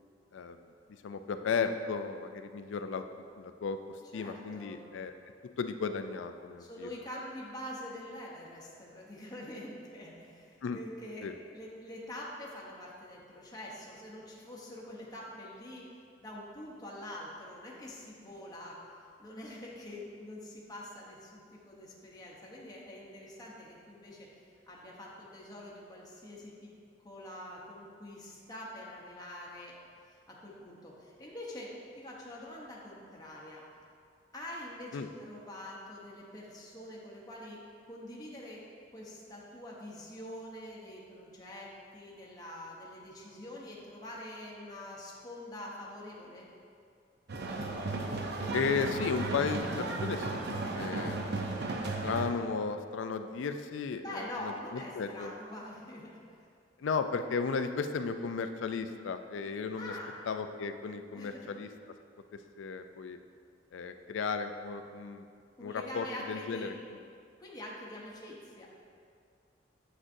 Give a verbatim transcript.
ehm, diciamo più aperto, magari migliora l'auto la tua autostima, quindi Certo. è è tutto di guadagnato a mio Sono i avviso. campi base dell'Everest praticamente, Mh, sì. perché le le tappe fanno parte del processo. Se non ci fossero quelle tappe lì, da un punto all'altro non è che si vola, non è che non si passa nessun tipo d'esperienza. Quindi è è interessante che tu invece abbia fatto tesoro di qualsiasi piccola conquista per arrivare a quel punto. E invece ti faccio la domanda contraria: hai invece Mh. trovato delle persone con le quali condividere questa tua visione dei progetti, della delle decisioni e trovare una sponda favorevole? Ehm, sì, un paio di persone sì. Ehm, strano strano a dirsi, Beh ehm, una di no, non è queste è strano, mio vai. no, perché una di queste è il mio commercialista e io non mi Ah! aspettavo che con il commercialista si potesse poi, ehm, creare un un un Un legame rapporto del anche genere. di quindi anche di amicizia.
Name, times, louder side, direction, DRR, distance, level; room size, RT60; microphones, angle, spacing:
voice 1, 0.3-0.7 1.0-3.0 3.4-5.1 5.6-6.9 10.6-10.8 11.2-11.3 34.9-35.1 48.5-50.4 50.7-51.4 52.0-55.3 56.8-59.9 60.3-61.7 62.3-63.2 63.7-65.3 65.6-67.0, left 5 dB, 75° left, 9 dB, 0.4 m, -35 dB
voice 2, 4.1-4.9 6.6-15.8 16.2-18.8 19.2-24.3 24.7-26.7 27.0-29.8 30.3-33.7 34.3-37.6 37.9-38.6 38.9-46.5 50.4-50.7 54.0-56.1 56.4-56.5 59.8-60.1 61.1-61.5 65.6-66.7 67.4-68.7, left 1 dB, 20° left, -4 dB, 0.9 m, -45 dB
sound 1, 47.3-52.3, right 2 dB, 60° right, 0.6 m, -35 dB
7.7 x 6.2 x 2.6 m, 2.3 s
head